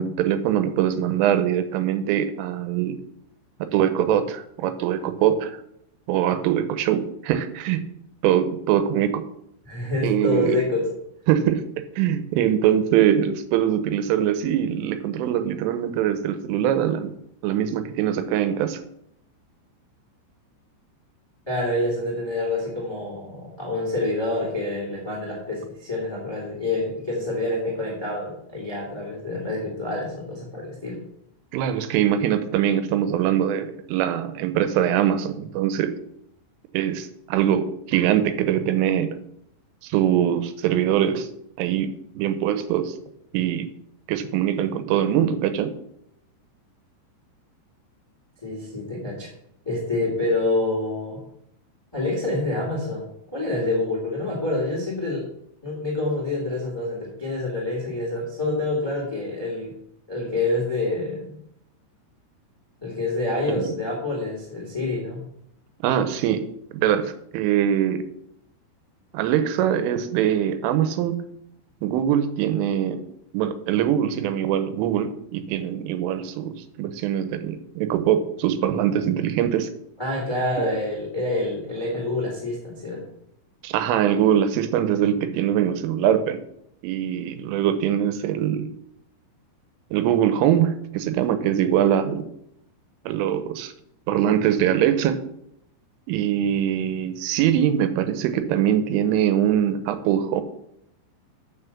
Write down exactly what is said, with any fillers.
el teléfono lo puedes mandar directamente al, a tu Echo Dot o a tu Echo Pop o a tu Echo Show. todo, todo con eco. Todos Eh, ecos. entonces puedes utilizarle así y le controlas literalmente desde el celular a la, a la misma que tienes acá en casa. Claro, ellos han de tener algo así como a un servidor que les mande las peticiones a través de y que esos servidores estén conectados allá a través de redes virtuales o cosas por el estilo. Claro, es que imagínate también, estamos hablando de la empresa de Amazon, entonces es algo gigante que debe tener sus servidores ahí bien puestos y que se comunican con todo el mundo, ¿cachai? Sí, sí, te cacho. Este, pero Alexa es de Amazon. ¿Cuál era el de Google? Porque no me acuerdo. Yo siempre el- no- me he confundido entre esos dos, entre quién es el de Alexa y quién es el... Solo tengo claro que el, el que es de el que es de iOS, de Apple, es el Siri, ¿no? Ah, sí, verás. eh, Alexa es de Amazon, Google tiene, bueno, el de Google se llama igual Google y tienen igual sus versiones del Echo Pop, sus parlantes inteligentes. Ah, claro, el, era el, el, el Google Assistant, ¿cierto? Ajá, el Google Assistant es el que tienes en el celular, pero. Y luego tienes el, el Google Home, que se llama, que es igual a, a los parlantes de Alexa. Y Siri me parece que también tiene un Apple Home.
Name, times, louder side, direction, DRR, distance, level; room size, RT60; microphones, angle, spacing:
voice 1, 0.0-3.0 3.7-5.5 6.1-7.8 8.2-9.3 10.0-10.6 11.3-11.6 12.0-17.1 17.4-18.8 31.5-35.9 36.7-39.2 39.8-41.3 41.6-43.0 43.3-43.7 44.1-45.7 63.5-63.7 65.8-66.4 66.7-68.1 69.1-71.2 71.8-73.0 73.3-79.7 80.6-80.7 83.6-86.4 86.8-88.7 89.9-92.3 93.1-93.7 94.1-95.2 96.1-100.4, right 10 dB, 85° right, 10 dB, 3.3 m, -22 dB
voice 2, 9.6-10.9 21.4-31.0 48.4-49.3 49.6-51.2 51.9-55.3 55.6-59.7 60.1-61.3 62.8-65.2 80.0-83.1, left 2 dB, 10° left, -4 dB, 1.1 m, -27 dB
7.2 x 6.4 x 7.0 m, 0.74 s
omnidirectional pair, 5.7 m